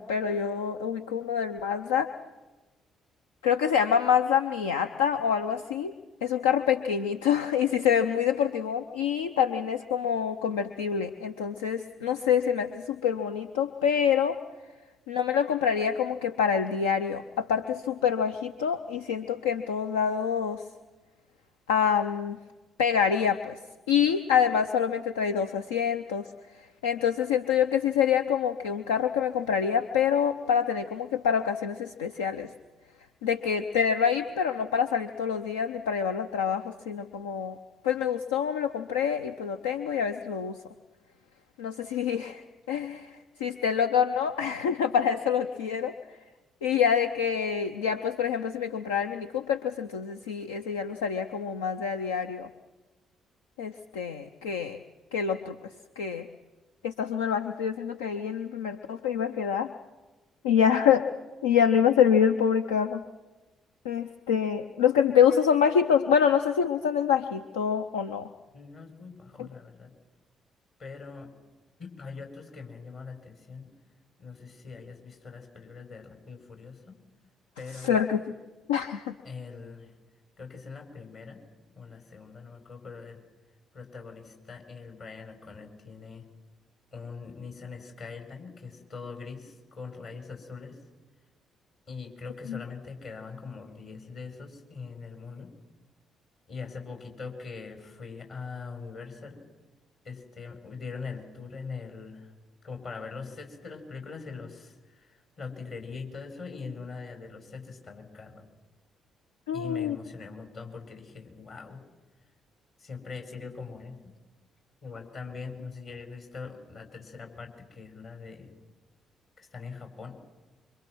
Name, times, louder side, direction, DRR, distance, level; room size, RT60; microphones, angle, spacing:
voice 1, 0.0-2.1 3.4-5.9 6.2-14.4 15.1-20.6 21.7-22.4 22.8-23.6 23.9-26.3 26.8-32.5 33.2-37.6 37.8-40.6 41.6-42.4 42.7-45.9 46.6-52.5 53.6-54.8 55.1-55.6 56.0-56.3 56.8-59.7 60.4-61.0 61.4-63.0 63.8-68.3 69.4-69.5 77.8-78.2 78.7-79.1 92.5-92.6 109.5-110.0, left 7 dB, 75° left, 8 dB, 0.7 m, -26 dB
voice 2, 68.5-69.9 70.8-71.3 71.8-73.7 74.2-77.0 77.6-78.0 79.2-79.9 80.4-81.4 81.8-83.2 83.7-86.2 86.9-90.8 91.9-95.5 96.5-99.4 100.1-102.3 102.6-108.4 109.5-111.8 112.8-114.1 114.8-118.5 119.4-120.2, left 4 dB, 50° left, 4 dB, 5.2 m, -42 dB
26.0 x 25.0 x 6.2 m, 1.2 s
figure-of-eight pair, 40°, 0 cm